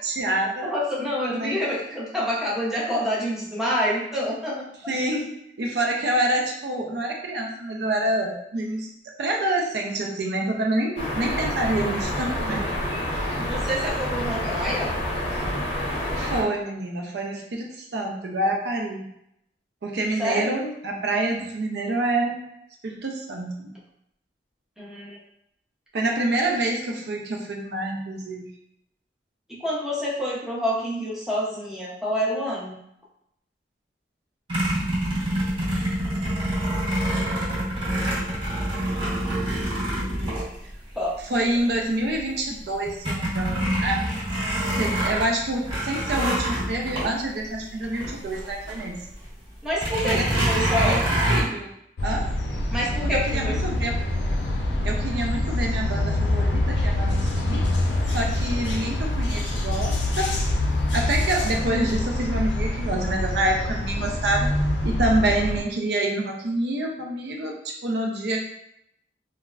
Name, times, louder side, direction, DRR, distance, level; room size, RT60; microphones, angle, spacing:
voice 1, 0.0-0.7 1.2-1.6 4.9-12.7 16.2-19.0 19.8-22.4 22.8-23.7 25.9-28.5 41.3-44.0 44.8-49.0 50.0-51.0 51.3-51.7 52.0-52.3 53.0-53.9 54.8-57.7 58.1-60.4 60.9-64.5 64.8-68.4, right 1 dB, 65° right, 1 dB, 0.4 m, -27 dB
voice 2, 0.6-4.7 13.4-14.9 20.2-20.5 24.8-25.2 29.5-32.8 41.0-41.2 49.6-51.0 52.7-53.5, equal, 5° right, -6 dB, 0.6 m, -27 dB
sound 1, 11.0-16.4, equal, 35° left, 0.7 m, -28 dB
sound 2, 34.5-41.1 41.7-41.8 42.2-48.8 49.1-49.3 49.7-51.4, right 1 dB, 30° right, 1.0 m, -26 dB
sound 3, 52.0-65.6, left 1 dB, 85° left, 0.5 m, -25 dB
3.3 x 2.1 x 2.3 m, 0.76 s
head